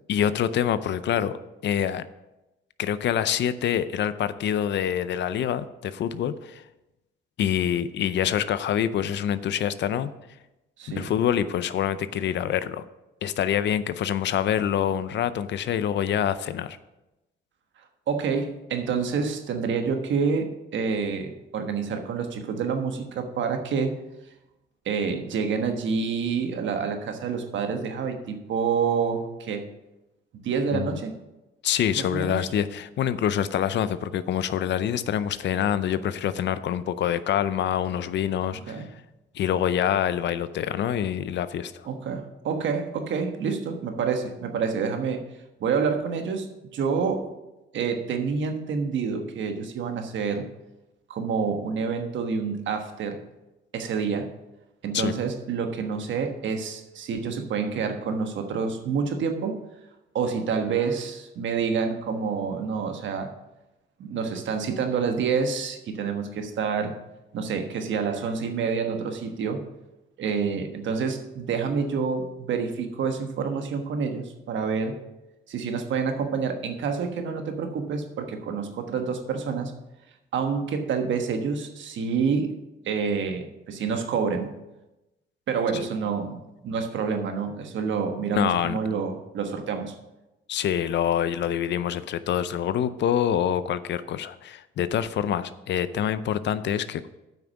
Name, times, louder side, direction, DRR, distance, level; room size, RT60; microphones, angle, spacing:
voice 1, 0.1-1.4 1.6-2.0 2.8-6.6 7.4-10.1 10.9-12.8 13.2-16.8 30.7-31.0 31.6-38.8 39.3-41.9 54.9-55.1 88.3-88.8 90.5-97.1, left 9 dB, 65° left, 14 dB, 0.6 m, -26 dB
voice 2, 10.8-11.1 18.1-24.0 24.8-29.7 30.3-31.1 31.9-32.5 38.7-38.9 41.8-45.3 45.6-47.3 47.7-50.5 51.1-53.2 53.7-54.3 54.8-59.6 60.1-63.3 64.0-67.0 67.3-69.6 70.2-75.0 75.5-79.7 80.3-82.5 82.8-84.5 85.5-89.9, right 5 dB, 70° right, 6 dB, 1.3 m, -28 dB
8.9 x 5.9 x 6.3 m, 0.98 s
cardioid pair, 90°, 20 cm